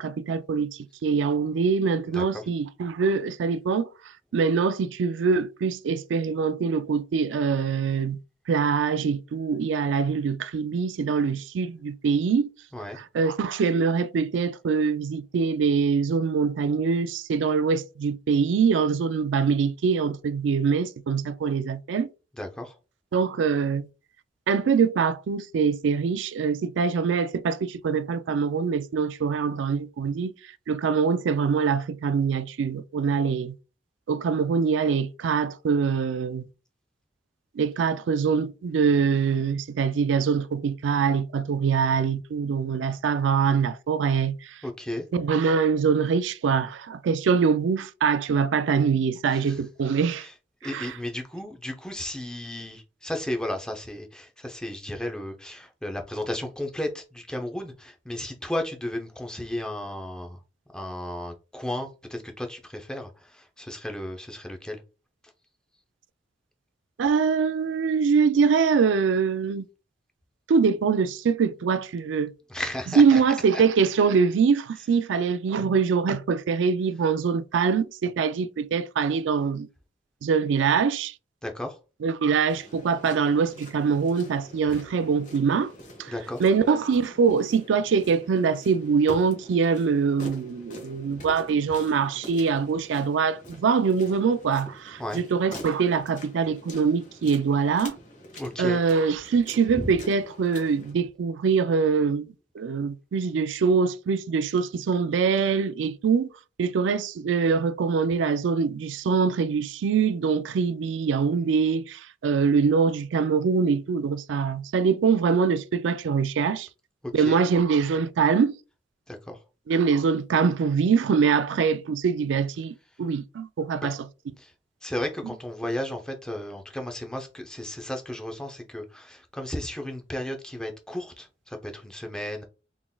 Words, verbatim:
capitale politique qui est Yaoundé. Maintenant, D'accord. si tu veux, ça dépend. Maintenant, si tu veux plus expérimenter le côté euh, plage et tout, il y a la ville de Kribi, c'est dans le sud du pays. Ouais. Euh, si tu aimerais peut-être euh, visiter des zones montagneuses, c'est dans l'ouest du pays, en zone Bamileke, entre guillemets, c'est comme ça qu'on les appelle. D'accord. Donc, euh, un peu de partout, c'est c'est riche. Euh, si t'as jamais, c'est parce que tu connais pas le Cameroun, mais sinon tu aurais entendu qu'on dit le Cameroun, c'est vraiment l'Afrique en miniature. On a les, au Cameroun, il y a les quatre, euh, les quatre zones de, c'est-à-dire la zone tropicale, équatoriale et tout, donc la savane, la forêt. Ok. C'est vraiment une zone riche, quoi. Question de bouffe, ah, tu vas pas t'ennuyer, ça, je te promets. Et, et- mais du coup, du coup, si ça c'est voilà, ça c'est ça c'est, je dirais le, le- la présentation complète du Cameroun. Mais si toi tu devais me conseiller un un coin, peut-être que toi tu préfères, ce serait le ce serait lequel? Euh, je dirais, euh, tout dépend de ce que toi tu veux. Si moi, c'était question de vivre, s'il fallait vivre, j'aurais préféré vivre en zone calme, c'est-à-dire peut-être aller dans un village. D'accord, Un village, pourquoi pas dans l'ouest du Cameroun, parce qu'il y a un très bon climat. d'accord, Maintenant, s'il faut, si toi tu es quelqu'un d'assez bouillant, qui aime euh, voir des gens marcher à gauche et à droite, voir du mouvement, quoi, je ouais, t'aurais souhaité la capitale économique qui est Douala. ok, Euh, si tu veux peut-être euh, découvrir euh, euh, plus de choses, plus de choses qui sont belles et tout, je t'aurais euh, recommandé la zone du centre et du sud, donc Kribi, Yaoundé, euh, le nord du Cameroun et tout. Donc ça, ça dépend vraiment de ce que toi tu recherches. Mais ok, moi, j'aime des zones calmes. d'accord. J'aime les zones calmes pour vivre, mais après, pour se divertir, oui, pourquoi pas sortir. C'est vrai que quand on voyage, en fait, euh, en tout cas moi c'est moi ce que c'est c'est ça ce que je ressens, c'est que comme c'est sur une période qui va être courte, ça peut être une semaine,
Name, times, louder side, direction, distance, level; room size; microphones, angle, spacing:
voice 1, 0.0-3.9 4.3-8.2 8.5-12.5 12.9-22.1 23.1-23.9 24.5-30.3 30.7-33.6 34.1-36.4 37.6-44.6 45.1-50.3 50.6-50.9 67.0-69.7 70.5-72.3 73.0-79.7 80.2-81.1 82.0-85.7 86.0-86.1 86.4-98.0 98.6-102.3 102.5-106.3 106.6-116.7 117.1-118.5 119.7-124.1, right 5 dB, 90° right, 0.3 m, -24 dB
voice 2, 22.4-22.7 44.6-45.1 49.3-49.6 50.2-50.3 50.6-60.4 60.7-64.8 72.5-73.2 73.5-73.6 81.4-81.8 86.1-86.4 95.0-95.2 98.3-98.8 99.8-99.9 117.2-117.4 119.1-119.4 123.8-123.9 124.4-124.5 124.8-132.4, left 1 dB, 5° left, 0.6 m, -34 dB
Tunnel Falls footsteps raw, 82.5-100.9, equal, 45° left, 1.2 m, -45 dB
3.9 x 3.6 x 2.2 m
head